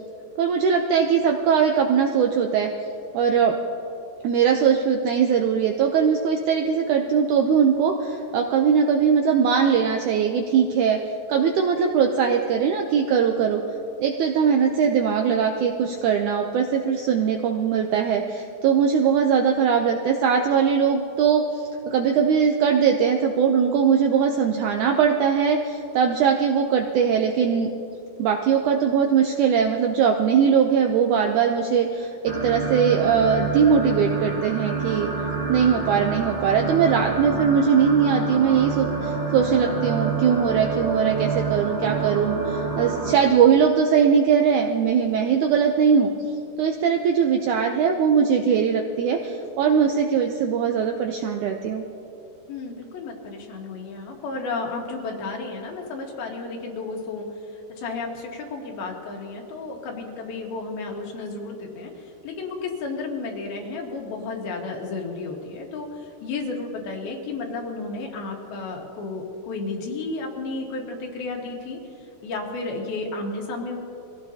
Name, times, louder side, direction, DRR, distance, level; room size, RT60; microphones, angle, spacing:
voice 1, 0.4-2.7 3.1-3.6 4.2-11.0 11.3-13.6 14.0-27.7 28.2-35.1 35.5-46.1 46.6-51.8, right 7 dB, 85° right, 3 dB, 1.7 m, -20 dB
sound 1, 32.2-43.1, right 5 dB, 55° right, 0.4 m, -27 dB
voice 2, 52.5-57.3 57.7-71.8 72.2-73.8, left 3 dB, 80° left, 1 dB, 3.4 m, -32 dB
24.5 x 16.0 x 2.8 m, 2.9 s
omnidirectional pair, 4.3 m